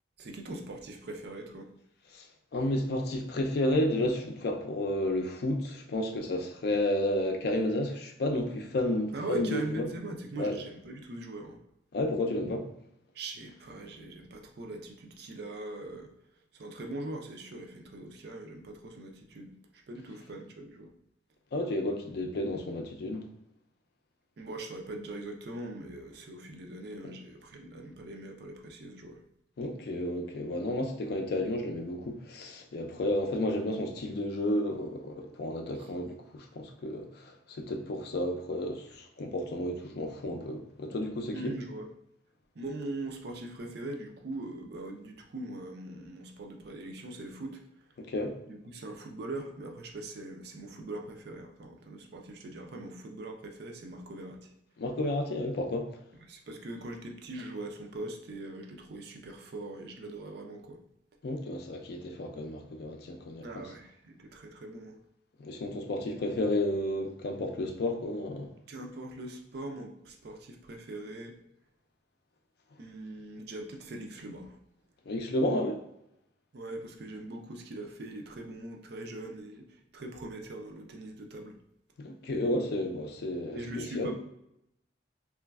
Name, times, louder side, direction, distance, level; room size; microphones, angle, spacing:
voice 1, 0.2-1.7 9.1-11.6 13.1-16.1 16.5-19.5 19.9-20.9 24.4-29.2 35.8-35.9 41.3-41.9 42.6-47.6 48.5-54.5 56.3-60.8 63.4-65.0 68.7-71.4 72.8-74.6 76.5-81.6 83.5-84.1, right 2 dB, 60° right, 0.4 m, -41 dB
voice 2, 2.5-9.8 10.4-10.6 11.9-12.7 21.5-23.3 29.6-41.5 48.0-48.4 54.8-55.9 61.2-63.6 65.4-68.5 75.1-75.8 82.0-84.1, left 1 dB, 60° left, 0.4 m, -32 dB
3.0 x 2.4 x 2.3 m
head